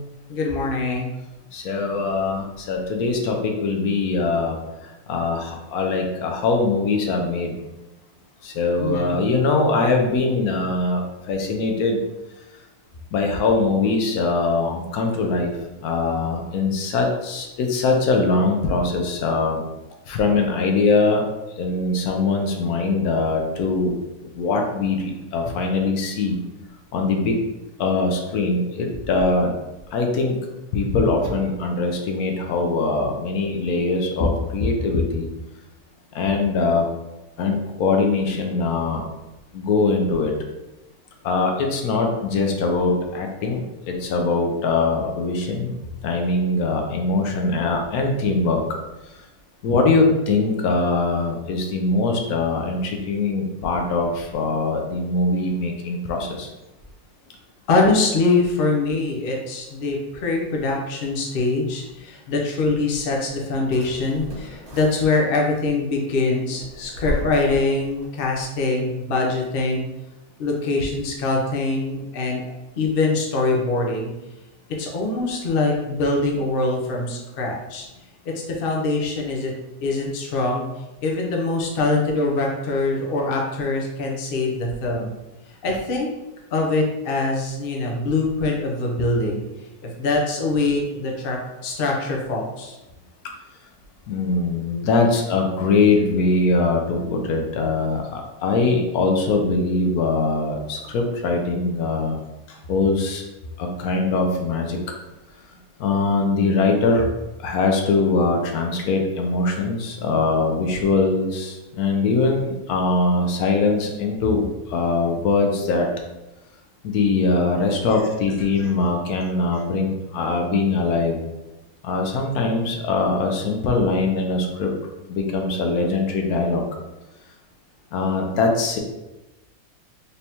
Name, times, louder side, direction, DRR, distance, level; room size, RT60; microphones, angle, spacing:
voice 1, 0.3-1.1 8.8-9.2 57.7-69.8 70.4-72.4 72.8-74.1 74.8-77.9 78.3-79.5 79.8-80.7 81.0-85.1 85.6-86.1 86.5-89.4 89.8-92.8, left 3 dB, 50° left, -1 dB, 0.8 m, -23 dB
voice 2, 1.5-7.6 8.4-11.0 11.3-12.0 13.1-15.5 15.8-19.6 20.1-21.2 21.6-23.9 24.3-26.4 26.9-27.3 27.8-29.5 29.9-30.4 30.7-35.3 36.1-36.8 37.4-39.0 39.5-40.3 41.2-45.7 46.0-48.6 49.6-56.5 94.1-102.2 102.7-103.2 103.6-104.8 105.8-107.1 107.4-115.9 116.8-121.2 121.8-124.7 125.1-126.6 127.9-128.8, left 3 dB, 85° left, 2 dB, 1.2 m, -22 dB
Drawer open or close, 63.0-65.6 66.0-68.0, equal, 80° right, 1.6 m, -34 dB
4.0 x 3.4 x 2.8 m, 1.0 s
omnidirectional pair, 1.6 m